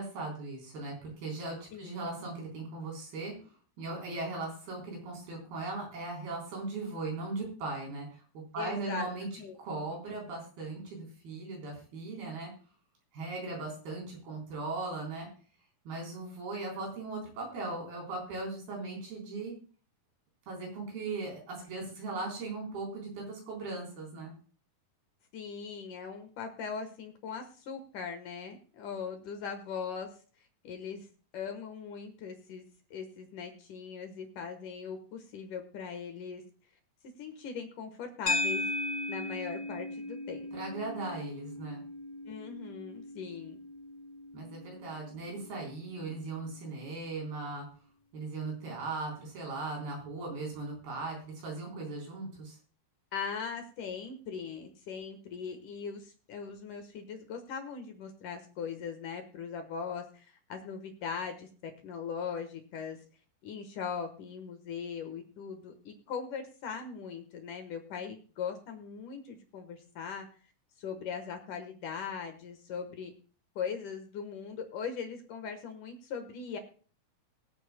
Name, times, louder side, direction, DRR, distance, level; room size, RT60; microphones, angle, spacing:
voice 1, 0.0-3.3 3.8-12.5 13.1-15.3 15.9-19.6 20.5-24.3 40.5-41.8 44.3-47.7 48.1-52.6, right 3 dB, 75° right, -1 dB, 5.7 m, -38 dB
voice 2, 8.6-9.1 9.4-9.6 9.9-10.0 25.3-30.1 30.6-31.1 31.3-32.6 32.9-36.4 37.2-38.7 39.1-40.5 42.3-43.6 53.1-63.0 63.4-70.3 70.8-73.1 73.6-76.6, left 6 dB, 65° left, 6 dB, 2.5 m, -40 dB
sound 1, 38.3-46.7, left 2 dB, 35° left, 1.7 m, -38 dB
22.5 x 8.2 x 2.2 m, 0.40 s
omnidirectional pair, 4.4 m